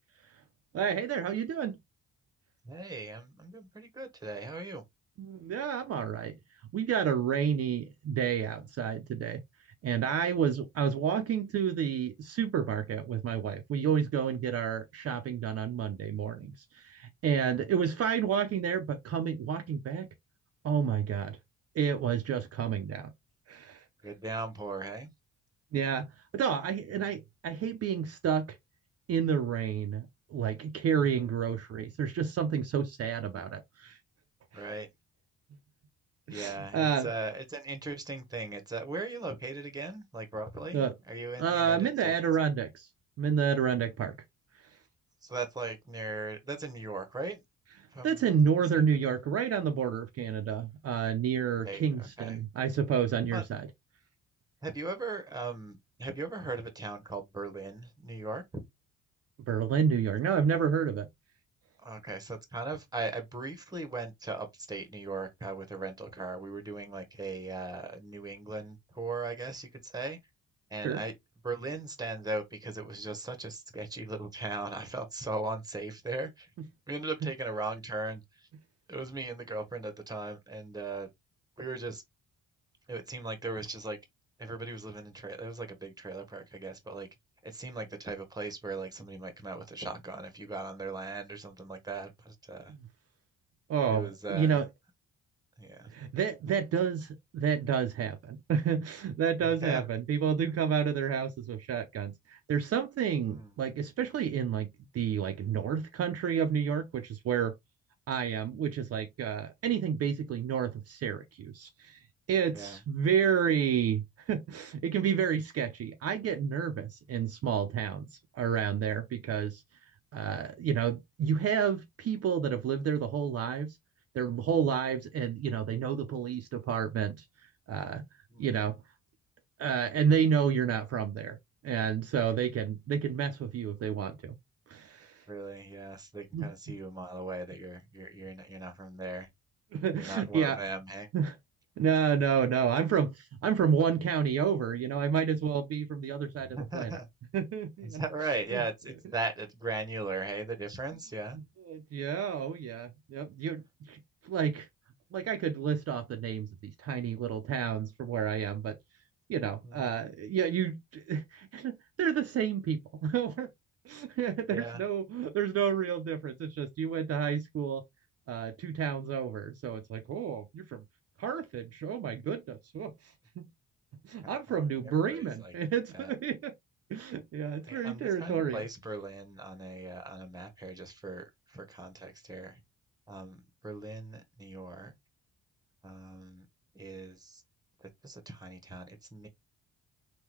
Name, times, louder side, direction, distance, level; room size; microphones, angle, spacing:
voice 1, 0.7-1.8 5.2-6.4 6.7-9.4 9.8-20.1 20.6-21.4 21.7-23.1 23.5-23.8 25.7-26.1 26.3-28.5 29.1-34.0 34.5-34.6 36.3-37.1 40.7-40.9 41.4-42.9 43.2-44.1 48.0-53.7 59.5-61.1 70.8-71.0 92.7-92.8 93.7-94.7 95.9-104.7 104.9-107.5 108.1-112.0 112.3-118.1 118.3-119.6 120.1-123.8 124.1-127.2 127.7-128.0 128.4-128.8 129.6-131.4 131.6-134.3 134.7-135.2 136.3-136.5 139.7-140.6 141.1-141.4 141.8-146.9 147.3-148.0 148.5-148.6 151.7-154.7 155.1-158.8 159.3-163.5 163.9-167.8 168.3-170.8 171.2-172.9 173.4-173.5 174.0-176.5 176.9-178.6, right 8 dB, 55° right, 0.6 m, -30 dB
voice 2, 2.6-4.8 17.4-17.6 24.0-25.1 31.0-31.1 34.5-34.9 36.3-42.1 45.2-47.4 47.9-48.3 48.7-48.8 51.6-52.4 53.3-53.4 54.6-58.4 61.8-70.2 70.7-71.1 71.4-76.5 76.9-78.5 78.9-81.1 81.6-82.0 82.9-84.0 84.4-87.1 87.4-92.7 93.9-94.6 95.6-95.9 99.4-99.8 103.3-103.5 112.5-112.8 117.1-117.2 128.3-128.4 135.3-139.3 139.9-141.1 146.5-147.1 147.8-151.4 159.6-159.9 164.5-164.8 174.2-174.3 174.7-175.5 175.9-176.1 177.7-182.6 183.1-183.4 183.6-184.9 185.8-186.5 186.7-187.4 188.0-189.3, right 3 dB, 15° right, 0.9 m, -39 dB
3.7 x 2.2 x 2.9 m
cardioid pair, 90°, 30 cm